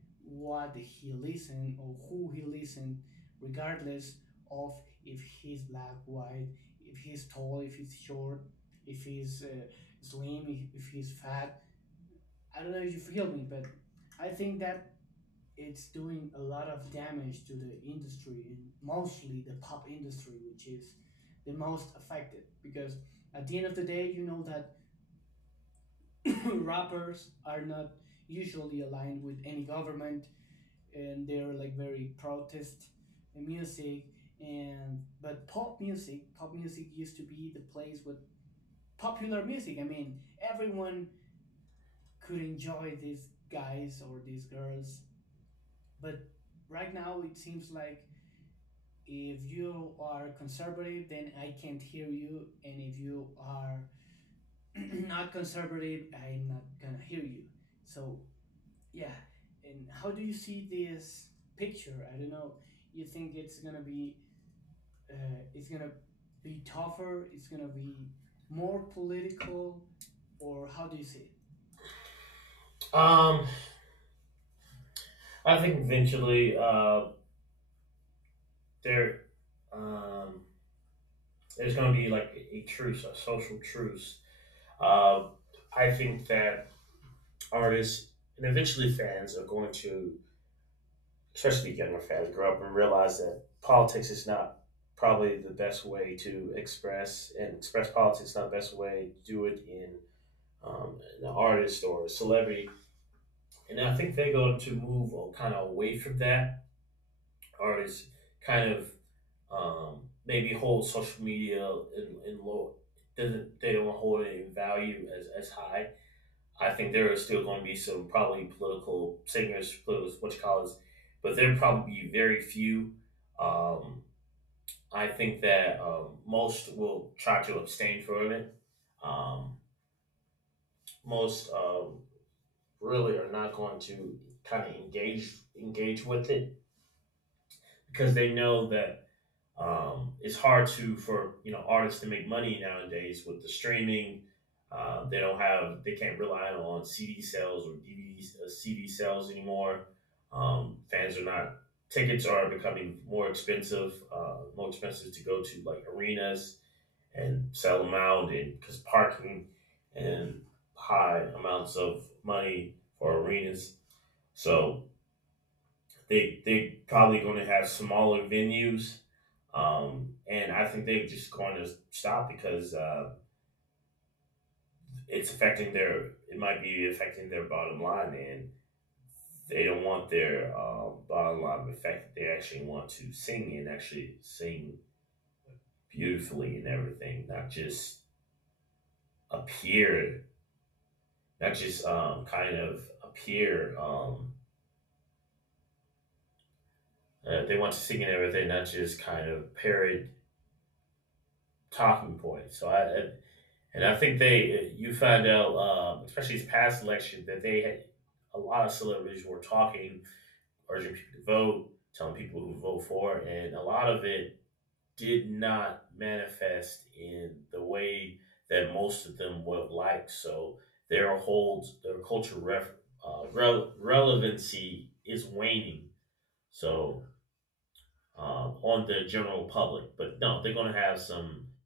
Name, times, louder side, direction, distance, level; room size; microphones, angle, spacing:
voice 1, 0.2-3.1 3.4-4.2 4.5-8.5 8.9-11.6 12.5-13.8 14.1-14.9 15.6-20.9 21.5-24.7 26.2-30.3 30.9-32.7 33.3-34.1 34.4-38.2 39.0-41.1 42.2-45.0 46.0-46.3 46.7-48.0 49.1-53.9 54.7-57.5 57.9-58.3 58.9-59.3 59.6-61.3 61.6-64.1 65.1-66.0 66.4-68.2 68.5-69.8 70.4-71.3, equal, 15° left, 1.1 m, -41 dB
voice 2, 71.8-72.5 72.8-73.8 75.0-77.1 78.8-79.2 79.7-80.4 81.6-84.1 84.8-85.3 85.7-86.6 87.5-88.0 88.4-90.2 91.3-94.5 95.0-100.0 100.6-102.7 103.7-106.5 107.6-108.0 108.4-108.9 109.5-112.7 113.2-115.9 116.6-120.7 121.2-122.9 123.4-124.0 124.9-128.5 129.0-129.5 131.0-132.0 132.8-134.2 134.4-136.5 137.9-139.0 139.6-144.2 144.7-149.8 150.3-151.5 151.9-156.5 157.1-159.4 159.9-160.4 160.8-162.7 163.0-163.7 164.4-164.8 166.1-169.0 169.5-173.1 174.9-178.5 179.5-184.7 185.9-187.9 189.3-190.2 191.4-194.3 197.2-200.1 201.7-203.1 203.7-207.8 208.3-210.0 210.7-211.6 211.9-214.3 215.0-218.1 218.5-220.5 220.9-222.7 223.0-225.8 226.5-227.0 228.1-231.5, right 2 dB, 20° right, 1.2 m, -30 dB
5.2 x 2.8 x 2.6 m
head